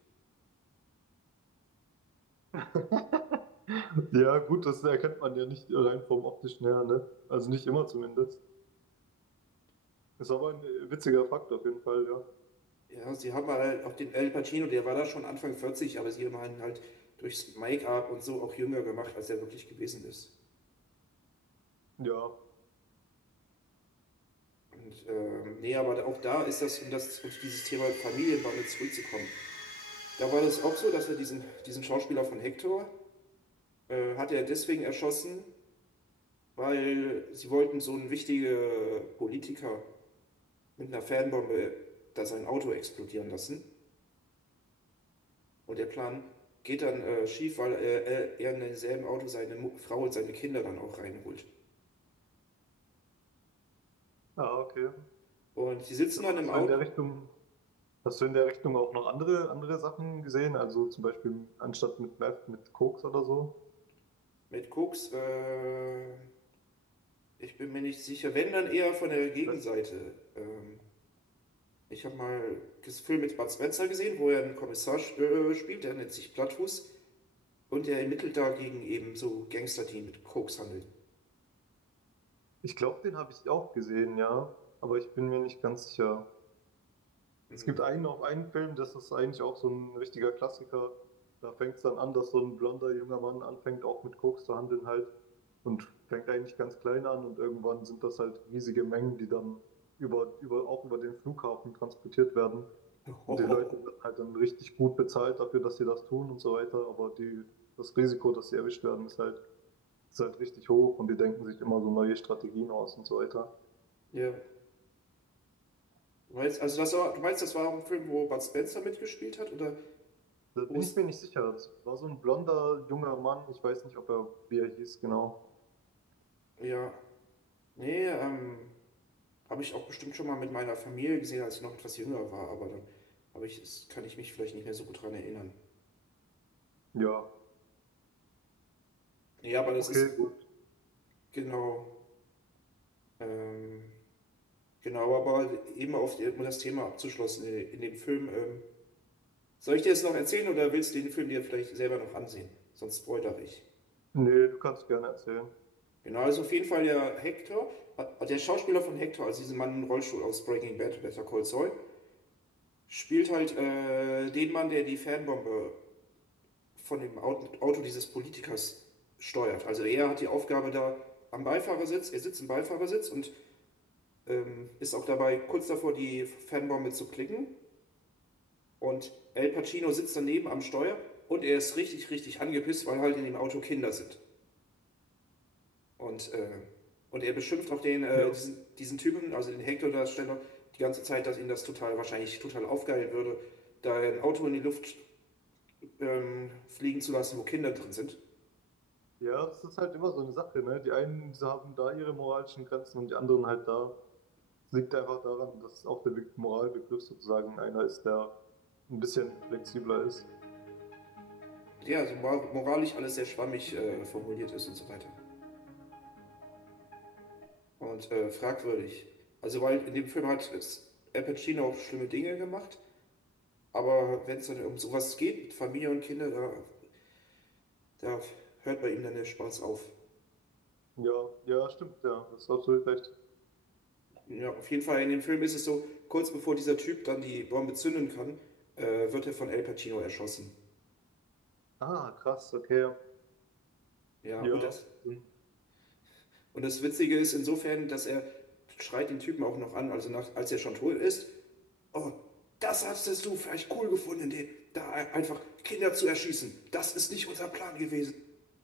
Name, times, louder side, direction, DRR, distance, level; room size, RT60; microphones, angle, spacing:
voice 1, 2.5-3.4 3.7-7.0 7.3-8.3 10.2-12.2 22.0-22.3 54.4-54.9 56.5-57.3 58.1-63.5 69.5-69.6 82.6-84.5 84.8-86.2 87.7-90.9 91.4-94.0 94.2-95.0 95.6-99.6 100.0-102.6 103.3-107.4 107.8-109.4 110.2-113.5 120.6-121.6 121.9-125.3 136.9-137.3 139.8-140.3 154.1-155.5 188.2-188.3 199.2-199.5 199.8-203.9 204.7-208.3 208.9-210.2 231.0-233.0 241.8-242.9 244.4-244.7 245.0-245.2, right 7 dB, 65° right, 12 dB, 0.3 m, -31 dB
voice 2, 12.9-20.2 24.7-29.3 30.2-32.9 33.9-35.4 36.6-39.8 40.8-41.7 42.2-43.6 45.7-46.2 46.6-51.4 55.6-56.7 64.5-66.3 67.4-70.8 71.9-76.8 77.7-80.9 87.5-87.8 103.1-103.5 114.1-114.4 116.3-119.7 120.7-120.9 126.6-127.0 127.8-128.7 129.5-132.8 133.3-135.5 139.4-140.0 141.3-141.8 143.2-143.9 144.8-148.6 149.6-152.5 152.8-153.6 156.0-161.7 162.9-165.7 166.8-168.7 169.2-170.9 171.3-173.3 174.3-177.5 178.8-179.1 179.3-181.0 181.3-184.1 186.0-186.6 187.1-190.5 190.8-193.4 193.8-194.9 196.0-198.1 211.8-215.1 217.8-219.0 219.4-220.8 221.1-222.7 223.7-226.6 228.0-229.9 234.3-238.3 238.8-240.5 244.2-244.7 246.5-248.3 248.8-251.2 251.9-252.1 252.6-254.5 254.7-258.1, equal, 15° left, 4 dB, 0.8 m, -33 dB
sound 1, 25.9-32.0, left 1 dB, 40° left, 1.3 m, -45 dB
sound 2, 209.2-217.5, equal, 60° left, 2.0 m, -51 dB
15.5 x 6.7 x 2.7 m, 0.96 s
head